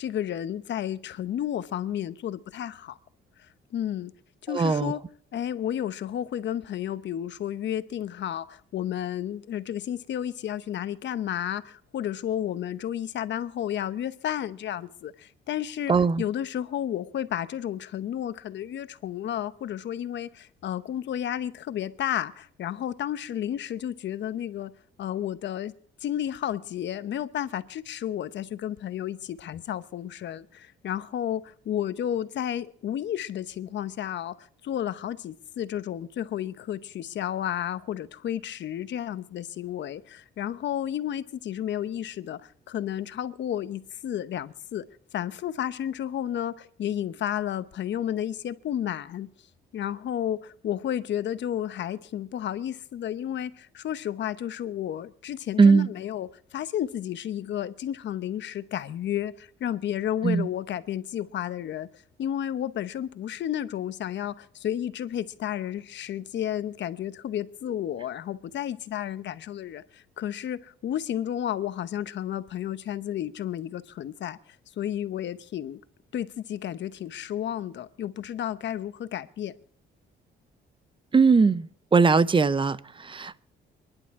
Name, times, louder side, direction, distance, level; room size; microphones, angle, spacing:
voice 1, 0.0-3.0 3.4-4.1 4.4-5.0 5.3-24.7 25.0-25.7 26.0-44.8 45.1-49.3 49.7-75.8 76.1-79.5, left 10 dB, 65° left, 0.9 m, -32 dB
voice 2, 4.5-4.9 15.9-16.2 55.6-55.9 60.2-60.5 81.1-83.4, right 4 dB, 25° right, 0.6 m, -20 dB
27.5 x 11.0 x 3.6 m
cardioid pair, 90°, 20 cm